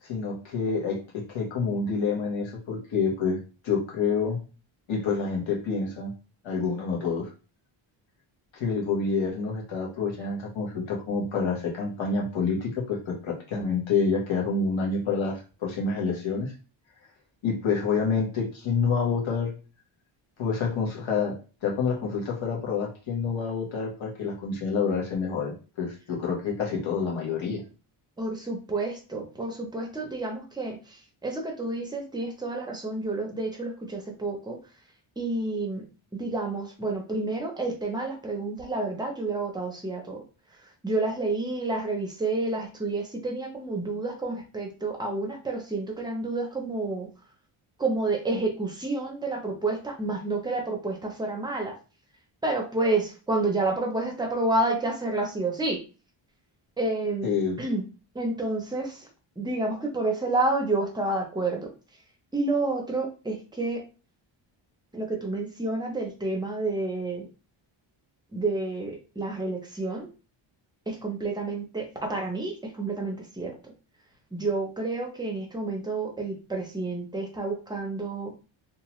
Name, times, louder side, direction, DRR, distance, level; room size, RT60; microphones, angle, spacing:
voice 1, 0.0-3.4 3.6-4.4 4.9-6.1 6.4-7.3 8.5-16.5 17.4-19.5 20.4-27.6 57.2-57.6, left 5 dB, 65° left, -1 dB, 1.1 m, -28 dB
voice 2, 28.2-34.6 35.2-35.8 36.1-40.2 40.8-47.1 47.8-51.8 52.4-55.8 56.8-57.3 57.6-57.8 58.1-59.0 59.4-61.7 62.3-63.8 64.9-67.3 68.3-70.1 70.9-73.5 74.3-78.3, right 2 dB, 10° right, 1 dB, 0.4 m, -29 dB
2.8 x 2.3 x 2.9 m, 0.34 s
wide cardioid pair, 175°, 50 cm